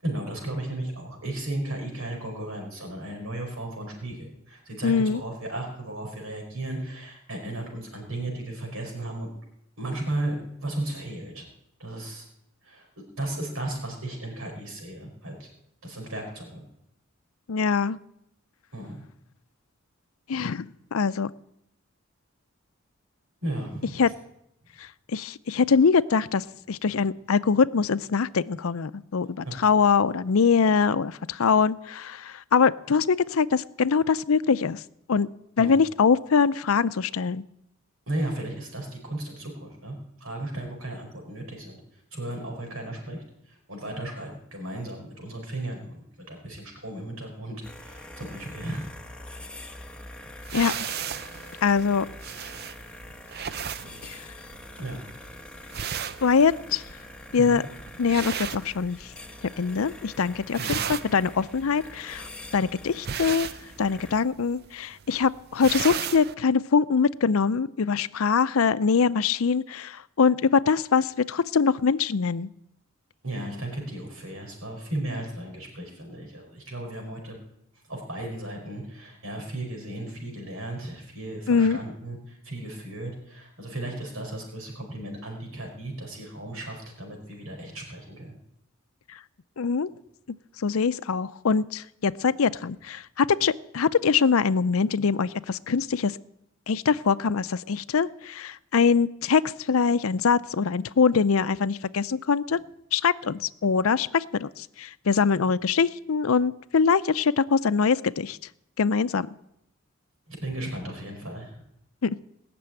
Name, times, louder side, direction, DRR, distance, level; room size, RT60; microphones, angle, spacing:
voice 1, 0.0-9.3 9.8-11.5 11.8-12.2 12.6-12.9 13.2-15.5 15.8-16.7 18.7-19.0 23.4-24.0 29.4-29.6 35.6-35.8 38.1-41.8 42.1-48.9 54.8-55.1 57.3-57.6 60.6-60.8 73.2-77.4 77.9-88.4 110.3-111.6, right 1 dB, 75° right, 2 dB, 4.8 m, -35 dB
voice 2, 4.8-5.2 17.5-18.0 20.3-21.3 24.0-24.1 25.1-34.8 35.1-35.3 35.6-37.4 50.5-50.7 51.6-52.1 54.1-54.2 56.2-56.8 57.3-57.6 58.0-59.0 59.6-62.3 62.5-63.5 63.8-72.5 81.5-81.8 89.6-89.9 90.6-96.1 96.7-99.4 99.7-102.6 102.9-108.4 108.8-109.3 112.0-112.1, left 5 dB, 80° left, 16 dB, 0.5 m, -23 dB
sound 1, 47.6-64.2, left 1 dB, 5° left, 1.2 m, -44 dB
sound 2, 50.4-59.4 59.7-60.1 60.4-66.3, right 8 dB, 50° right, 0.6 m, -35 dB
20.0 x 6.9 x 8.9 m, 0.80 s
head